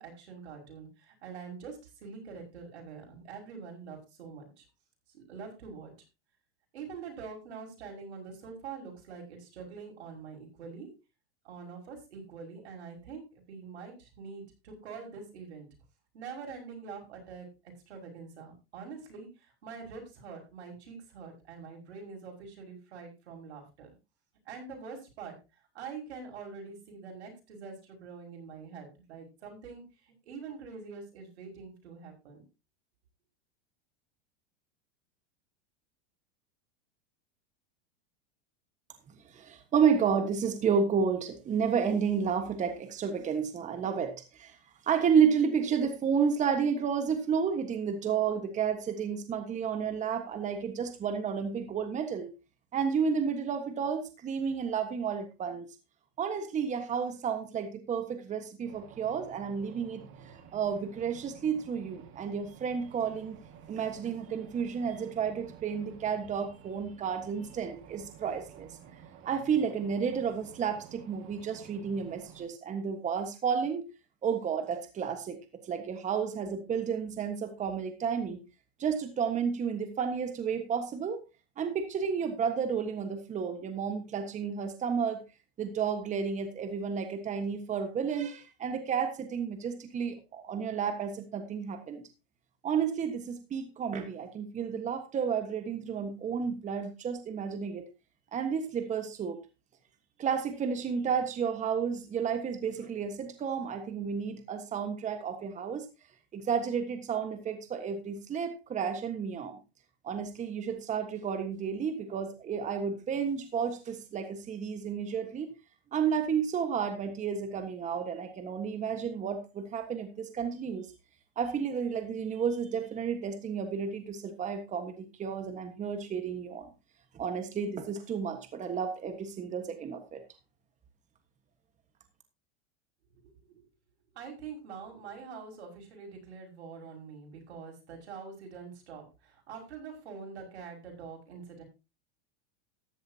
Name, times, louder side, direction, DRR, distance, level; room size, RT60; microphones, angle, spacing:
voice 1, 0.0-4.6 5.1-5.9 6.7-10.9 11.4-15.7 16.1-17.5 17.9-24.0 24.5-25.4 25.7-32.4 133.2-133.6 134.1-141.6, right 5 dB, 90° right, 1 dB, 5.8 m, -45 dB
voice 2, 39.2-44.5 44.8-52.3 52.7-55.7 56.2-63.4 63.7-68.7 69.2-73.8 74.2-75.4 75.6-78.4 78.8-81.2 81.6-85.2 85.6-92.0 92.6-97.8 98.3-99.4 100.2-105.9 106.3-109.6 110.0-115.5 115.9-120.9 121.4-126.7 127.1-130.2, right 6 dB, 20° right, 7 dB, 1.4 m, -31 dB
sound 1, 58.7-72.5, right 7 dB, 40° right, 1.9 m, -52 dB
14.0 x 10.5 x 2.8 m, 0.28 s
supercardioid pair, 140°, 32 cm